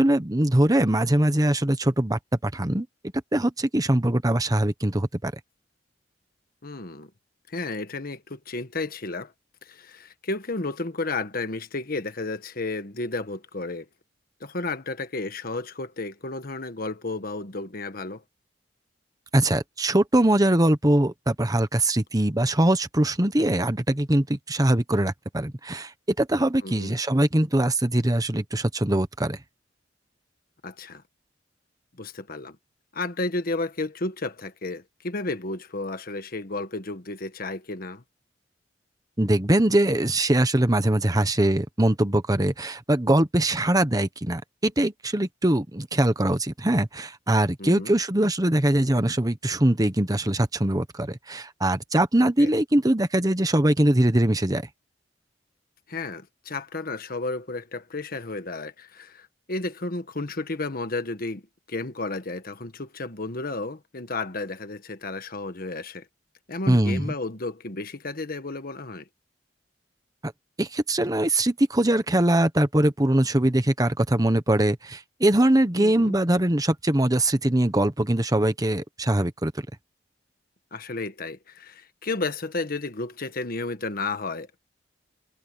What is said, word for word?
আসলে উম ধরে মাঝে, মাঝে আসলে ছোট বার্তা পাঠান। এটাতে হচ্ছে কি সম্পর্কটা আবার স্বাভাবিক কিন্তু হতে পারে। হুম, হ্যাঁ, এটা নিয়ে একটু চিন্তায় ছিলাম। কেউ, কেউ নতুন করে আড্ডায় মিশতে গিয়ে দেখা যাচ্ছে দ্বিধাবোধ করে। তখন আড্ডাটাকে সহজ করতে কোনো ধরনের গল্প বা উদ্যোগ নেয়া ভালো? আচ্ছা, ছোট মজার গল্প, তারপর হালকা স্মৃতি বা সহজ প্রশ্ন দিয়ে আড্ডাটাকে কিন্তু একটু স্বাভাবিক করে রাখতে পারেন। এটাতে হবে কি হুম, যে সবাই কিন্তু আস্তে ধীরে আসলে একটু স্বচ্ছন্দ বোধ করে। আচ্ছা, বুঝতে পারলাম। আড্ডায় যদি আবার কেউ চুপচাপ থাকে, কিভাবে বুঝবো আসলে সে গল্পে যোগ দিতে চায় কিনা? দেখবেন যে সে আসলে মাঝে, মাঝে হাসে, মন্তব্য করে বা গল্পে সাড়া দেয় কিনা এটা আসলে একটু খেয়াল করা উচিত, হ্যাঁ? আর হুম, কেউ, হুম, কেউ শুধু আসলে দেখা যায় যে অনেক সময় একটু শুনতেই কিন্তু আসলে স্বাচ্ছন্দ্য বোধ করে। আর চাপ না ওকে। দিলেই কিন্তু দেখা যায় যে সবাই কিন্তু ধীরে, ধীরে মিশে যায়। হ্যাঁ, চাপটা না সবার উপর একটা প্রেশার হয়ে দাঁড়ায়। এই দেখুন খুনসুটি বা মজা যদি গেম করা যায় তখন চুপচাপ বন্ধুরাও কিন্তু আড্ডায় দেখা যাচ্ছে তারা সহজ হয়ে আসে। এমন হুম। গেম বা উদ্যোগ কি বেশি কাজে দেয় বলে মনে হয়? আ এক্ষেত্রে না ওই স্মৃতি খোঁজার খেলা, তারপরে পুরনো ছবি দেখে কার কথা মনে পড়ে, এ ধরনের হুম, গেম হুম। বা ধরেন সবচেয়ে মজার স্মৃতি নিয়ে গল্প কিন্তু সবাইকে স্বাভাবিক করে তোলে। আসলেই তাই। কেউ ব্যস্ততায় যদি গ্রুপ চ্যাটে নিয়মিত না হয়,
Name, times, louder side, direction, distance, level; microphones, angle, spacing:
voice 1, 0.0-2.9 3.3-5.3 19.3-25.9 26.2-29.4 39.2-54.7 66.7-67.1 70.2-70.3 70.6-79.5, right 1 dB, 20° right, 1.2 m, -22 dB
voice 2, 6.6-7.1 7.5-9.3 9.6-13.9 14.4-18.2 26.6-26.9 30.6-31.0 32.0-32.6 32.9-38.0 47.6-47.9 52.4-52.5 55.9-61.4 61.7-66.1 66.5-69.1 75.8-76.2 80.7-84.7, left 3 dB, 55° left, 1.4 m, -32 dB
head